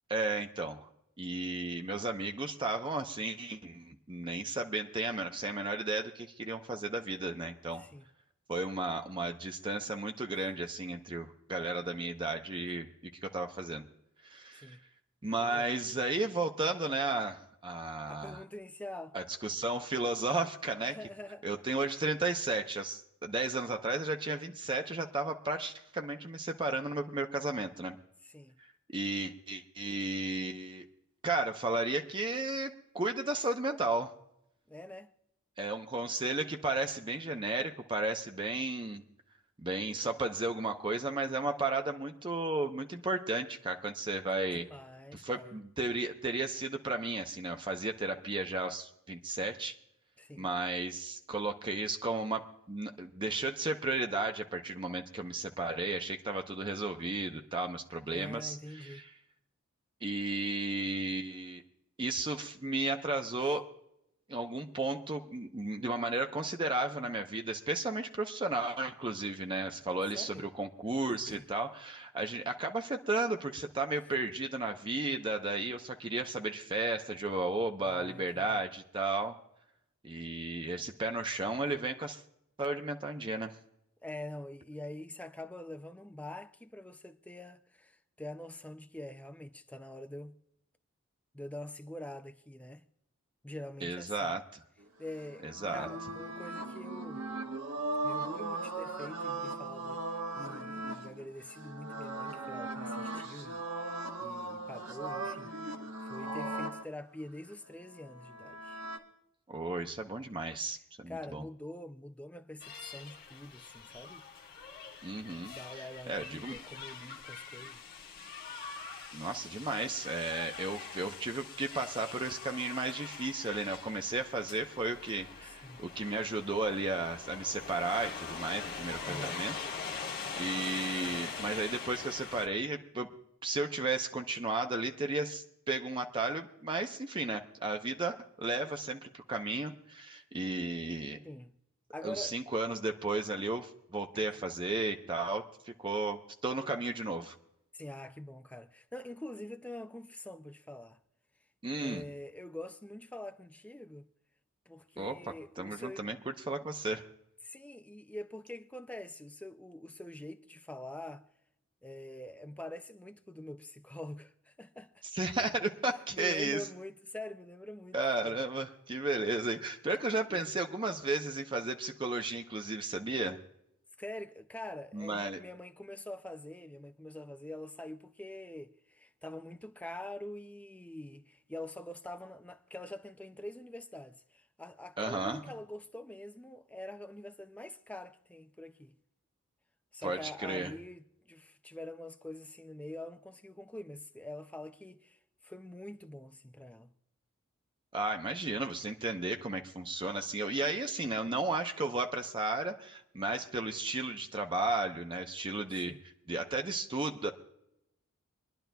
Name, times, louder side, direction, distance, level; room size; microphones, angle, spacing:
voice 1, 0.1-0.9 1.2-7.8 8.5-12.9 13.2-13.9 14.2-14.8 15.2-18.4 19.1-21.0 21.4-28.0 28.9-30.9 31.2-34.1 35.6-39.0 39.6-44.7 45.1-49.8 50.4-59.1 60.0-61.6 62.0-63.7 64.3-79.4 80.0-82.2 82.6-83.5 93.8-94.6 95.4-95.9 109.5-111.4 115.0-115.5 116.1-116.6 119.1-129.6 129.8-130.0 130.4-133.1 133.4-141.2 142.0-147.3 151.6-152.0 155.0-155.2 155.6-157.0 165.1-166.6 167.9-173.4 174.9-175.4 185.0-185.4 190.0-190.7 197.9-207.3, right 2 dB, 20° right, 0.7 m, -34 dB
voice 2, 7.7-8.0 10.3-10.5 12.5-12.6 14.5-14.8 15.4-15.7 18.1-19.2 20.9-21.5 28.2-28.6 34.7-35.1 44.5-45.6 50.2-50.5 58.1-59.1 63.4-63.6 70.1-70.5 71.1-71.5 77.8-78.7 84.0-90.3 91.3-92.8 93.4-94.3 95.0-97.2 98.0-103.6 104.2-108.8 111.1-114.2 115.4-117.8 125.4-125.8 128.2-128.3 129.0-129.4 141.2-141.6 141.9-142.4 144.1-144.4 147.7-151.0 151.7-154.1 154.7-156.1 157.4-161.3 161.8-165.0 166.1-168.4 170.3-170.5 174.0-188.9 189.9-196.9 205.7-206.0, left 1 dB, 5° left, 0.4 m, -45 dB
sound 1, 95.1-106.8 107.9-109.0, right 2 dB, 90° right, 1.3 m, -38 dB
sound 2, 112.6-132.5, left 5 dB, 45° left, 1.2 m, -43 dB
27.5 x 10.5 x 2.3 m
head